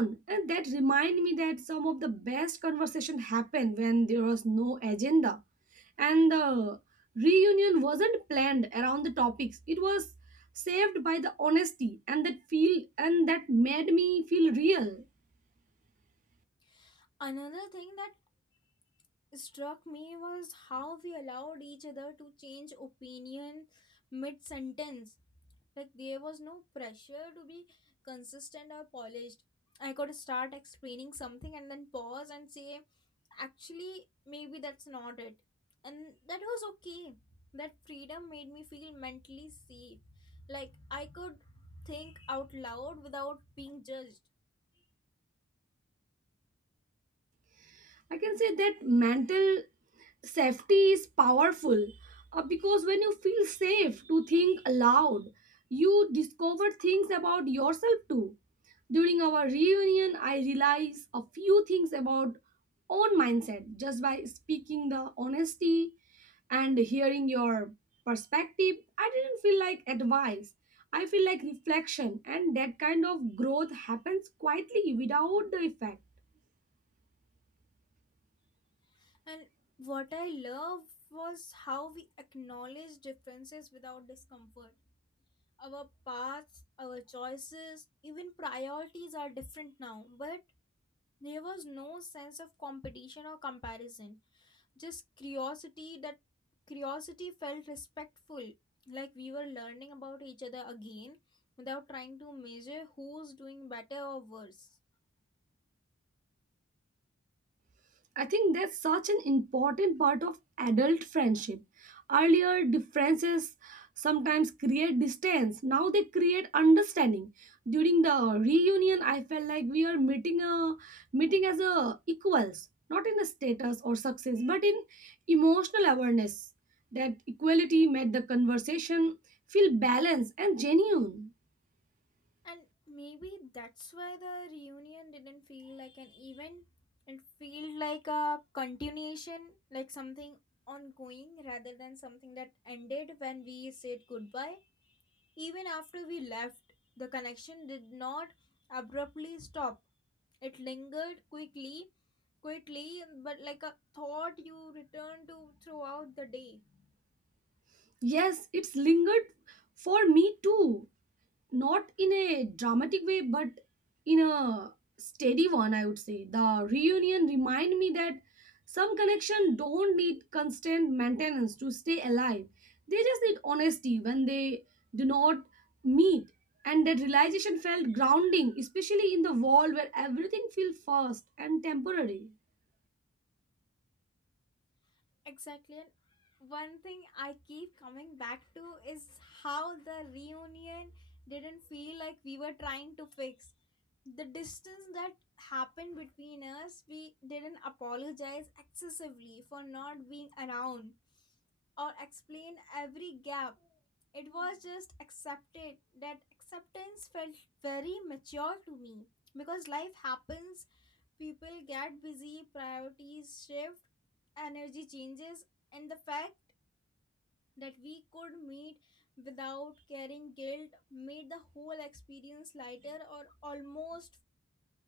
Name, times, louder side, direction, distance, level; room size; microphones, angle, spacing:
voice 1, 0.0-5.4 6.0-6.8 7.2-10.0 10.7-15.0 48.1-49.6 50.3-51.9 52.3-55.3 55.7-58.3 58.9-62.4 62.9-65.9 66.5-67.7 68.1-70.4 70.9-76.0 108.2-117.3 117.7-122.0 122.2-122.6 122.9-126.4 126.9-129.1 129.5-131.3 158.0-159.3 159.8-160.8 161.5-163.5 164.1-164.7 165.2-168.2 168.7-172.5 172.9-174.6 174.9-175.4 175.8-176.2 176.6-182.3, right 2 dB, 40° right, 0.4 m, -28 dB
voice 2, 16.7-18.1 19.3-25.1 25.8-27.8 28.0-29.4 29.8-32.8 33.3-35.3 35.8-37.2 37.5-41.4 41.7-44.2 79.0-79.5 79.8-82.1 82.3-84.7 85.6-86.4 86.8-90.4 91.2-96.2 96.7-98.5 98.9-101.2 101.6-104.7 132.4-136.6 137.1-140.4 140.7-144.6 145.4-146.5 147.0-148.3 148.7-149.7 150.4-151.9 152.4-156.9 185.2-185.9 186.4-193.4 194.1-198.5 198.8-200.9 201.8-203.5 204.1-204.9 205.2-206.2 206.5-209.1 209.3-210.6 211.2-213.7 214.4-215.4 215.7-216.3 217.6-218.7 219.2-224.1, left 2 dB, 25° left, 0.4 m, -43 dB
2.5 x 2.3 x 2.3 m
head